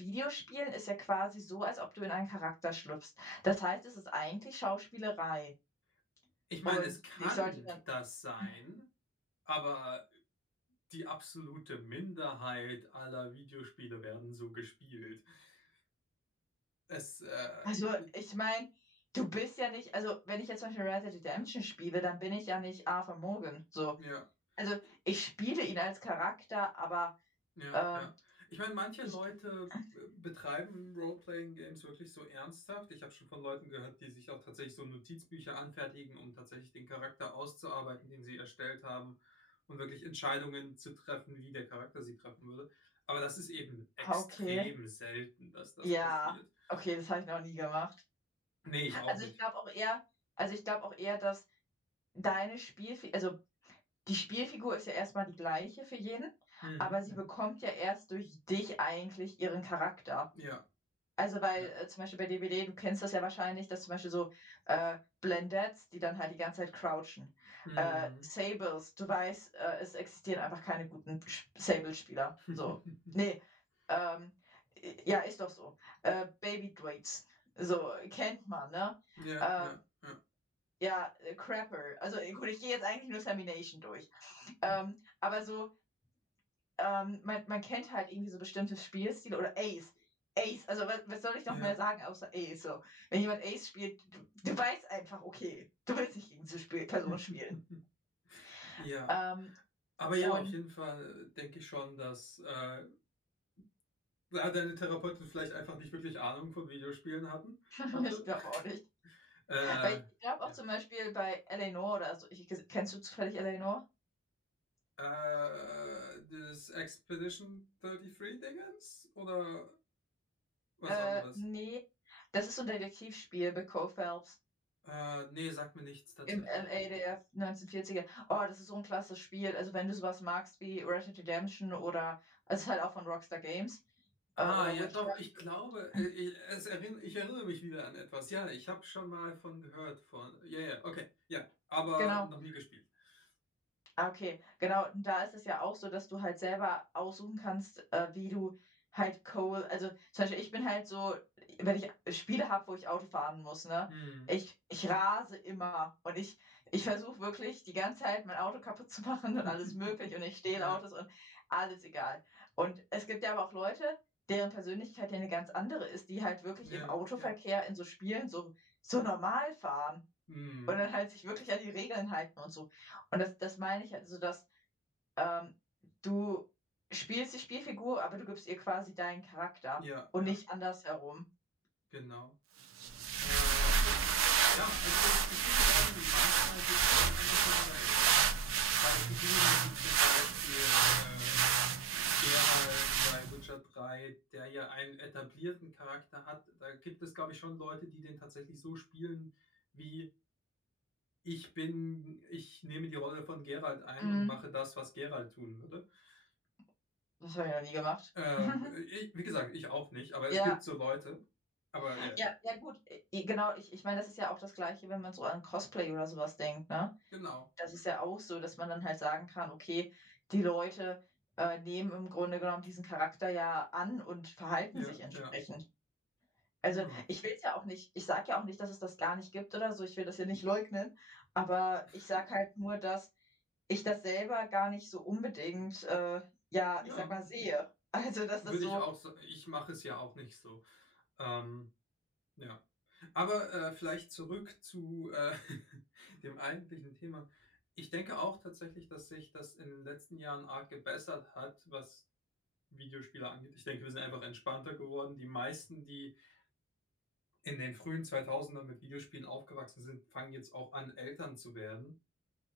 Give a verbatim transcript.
Videospielen ist ja quasi so, als ob du in einen Charakter schlüpfst. Das heißt, es ist eigentlich Schauspielerei. Ich meine, Und es ich sollte kann dann das sein, aber die absolute Minderheit aller Videospiele werden so gespielt. Es, äh, Also, ich meine, du bist ja nicht also, wenn ich jetzt zum Beispiel Red Dead Redemption spiele, dann bin ich ja nicht Arthur Morgan, so. Ja, Also, ich spiele ihn als Charakter, aber, ja, ähm, ja. Ich meine, manche ich Leute äh, betreiben Role-Playing-Games wirklich so ernsthaft. Ich habe schon von Leuten gehört, die sich auch tatsächlich so Notizbücher anfertigen, um tatsächlich den Charakter auszuarbeiten, den sie erstellt haben und wirklich Entscheidungen zu treffen, wie der Charakter sie treffen würde. Aber das ist eben ah, okay. extrem selten, dass das Ja, passiert. okay, das habe ich noch nie gemacht. Nee, ich auch Also, ich nicht. glaube auch eher also, ich glaube auch eher, dass deine Spielfi also, die Spielfigur ist ja erst mal die gleiche für jeden, aber sie Mhm. bekommt ja erst durch dich eigentlich ihren Charakter. Ja, Also, weil, ja. äh, zum Beispiel bei D B D, du kennst das ja wahrscheinlich, dass zum Beispiel so, äh, Blendettes, die dann halt die ganze Zeit crouchen. Äh, Mhm. Sables, du weißt, äh, es existieren einfach keine guten Sch Sable-Spieler. So. Ne, ähm, äh, ja, ist doch so. Äh, Baby Droids, so, kennt man, ne? Ja, Ähm, ja, ja. ja, äh, Crapper. Also, äh, gut, ich gehe jetzt eigentlich nur Samination durch. Ähm, aber so, ähm, man man kennt halt irgendwie so bestimmte Spielstile oder Ace. Ace, also was was soll ich noch mehr Ja. sagen außer Ace so? Wenn jemand Ace spielt, du du weißt einfach, okay, du willst nicht gegen diese Spiel Person spielen. Ja. Ähm, Aber ja, auf und jeden Fall denke ich schon, dass äh, ja, deine Therapeutin vielleicht einfach nicht wirklich Ahnung von Videospielen hatten ich hatte. glaube auch nicht. Weil Äh, ich glaube auch ja. zum Beispiel bei Eleanor oder so ich kennst du zufällig Eleanor? Äh, das Expedition dreiunddreißig-Dingens oder was Äh, anderes? ne, das ist so 'n Detektivspiel bei Cole Phelps. Äh, ne, sagt mir nichts Im tatsächlich. L A der neunzehnhundertvierziger. Oh, das ist so 'n klasse Spiel. Also, wenn du so was magst wie Red Dead Redemption oder es ist halt auch von Rockstar Games, äh, Ah, oder ja doch, Witcher. ich glaube, äh, i es erinn ich erinnere mich wieder an etwas. Ja, ich habe schon mal von gehört von ja, ja, okay, ja, aber Genau. noch nie gespielt. Ah, okay, genau. Und da ist es ja auch so, dass du halt selber aussuchen kannst, äh, wie du halt Cole also, zum Beispiel ich bin halt so, wenn ich Spiele habe, wo ich Auto fahren muss, ne, Mhm. ich ich rase immer und ich ich versuche wirklich die ganze Zeit mein Auto kaputt zu machen und alles mögliche und ich stehle Ja. Autos und alles egal. Und es gibt ja aber auch Leute, deren Persönlichkeit ja 'ne ganz andere ist, die halt wirklich im Ja, ja. Autoverkehr in so Spielen so so normal fahren und Mhm. dann halt sich wirklich an die Regeln halten und so. Und das das meine ich halt so, dass, ähm, du spielst die Spielfigur, aber du gibst ihr quasi deinen Charakter Ja, und ja. nicht andersherum. Genau. Äh, ja, also ich ich würde sagen, manchmal gibt's dann einfach nur bei Figuren wie zum Beispiel, äh, Geralt bei Witcher drei, der ja einen etablierten Charakter hat. Da gibt es, glaube ich, schon Leute, die den tatsächlich so spielen wie ich bin ich nehme die Rolle von Geralt ein und Mhm. mache das, was Geralt tun würde. Das habe ich noch nie gemacht. Ähm, i wie gesagt, ich auch nicht, aber es Ja. gibt so Leute. Aber ja. Ja, ja gut, i genau, ich ich meine, das ist ja auch das Gleiche, wenn man so an Cosplay oder so was denkt, ne? Genau. Das ist ja auch so, dass man dann halt sagen kann: „Okay, die Leute, äh, nehmen im Grunde genommen diesen Charakter ja an und verhalten sich Ja, ja. entsprechend.“ Also, Genau. ich will's ja auch nicht ich sage ja auch nicht, dass es das gar nicht gibt oder so, ich will das ja nicht leugnen, aber ich sage halt nur, dass ich das selber gar nicht so unbedingt, äh, ja, ich sage Ja. mal, sehe. Also, dass das Würde ich so auch sa ich mache es ja auch nicht so. Ähm, ja. Aber, äh, vielleicht zurück zu, äh, dem eigentlichen Thema. Ich denke auch tatsächlich, dass sich das in den letzten Jahren arg gebessert hat, was Videospiele angeht. Ich denke, wir sind einfach entspannter geworden. Die meisten, die in den frühen zweitausendern mit Videospielen aufgewachsen sind, fangen jetzt auch an, Eltern zu werden.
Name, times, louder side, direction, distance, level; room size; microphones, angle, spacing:
voice 1, 0.0-5.5 6.7-6.9 7.2-7.7 8.4-8.5 17.6-18.6 19.1-23.9 24.6-27.1 27.7-28.1 29.0-29.1 29.7-29.8 44.0-44.7 45.8-46.4 46.7-47.9 48.9-50.0 50.4-51.4 52.1-53.3 53.6-53.8 54.1-60.3 61.2-65.0 65.2-72.3 72.6-72.7 73.1-73.3 73.9-77.2 77.6-79.7 80.8-84.9 85.2-85.7 86.8-89.9 90.4-97.5 98.4-99.5 100.2-100.5 107.7-108.8 109.6-109.9 110.2-113.8 120.9-121.8 122.1-124.3 126.3-132.1 132.5-133.8 134.4-135.2 135.9-136.0 142.0-142.2 144.0-148.5 148.9-151.2 151.6-153.9 154.3-163.9 164.3-168.5 168.8-170.0 170.7-174.4 175.2-175.5 176.0-176.4 176.9-179.8 180.1-181.2 204.0-204.4 207.2-208.1 208.4-208.7 210.3-210.5 211.9-212.8 213.1-216.9 217.6-220.9 221.4-225.6 226.6-233.1 233.7-236.2 236.5-237.7 237.9-238.8, equal, 15° left, 0.7 m, -38 dB
voice 2, 6.5-8.8 9.5-10.0 10.9-15.6 16.9-17.7 24.0-24.2 27.6-28.1 28.5-42.6 43.1-44.2 44.5-45.9 46.2-46.4 48.6-49.3 56.6-57.0 60.4-60.6 67.6-68.2 72.5-72.7 73.1-73.2 79.2-79.7 80.0-80.2 91.5-91.7 97.1-97.8 98.3-99.1 100.0-102.9 104.3-107.5 107.9-108.6 109.0-110.0 115.0-119.7 120.8-121.3 124.8-126.3 134.4-143.2 153.9-154.3 159.4-159.7 160.0-160.1 160.5-160.8 166.6-167.3 170.3-170.8 179.8-180.4 181.9-182.3 183.2-183.8 184.5-188.2 188.8-191.5 191.9-199.3 199.7-200.1 201.2-206.2 208.2-211.2 211.7-212.2 217.1-217.5 224.7-225.3 226.7-227.0 236.8-237.3 238.4-240.9 241.2-241.6 242.4-242.6 242.9-247.2 247.8-252.0 252.7-256.3 257.4-261.9, left 2 dB, 70° left, 1.1 m, -42 dB
sound 1, 182.8-193.5, right 7 dB, 80° right, 0.4 m, -30 dB
2.4 x 2.3 x 2.6 m
head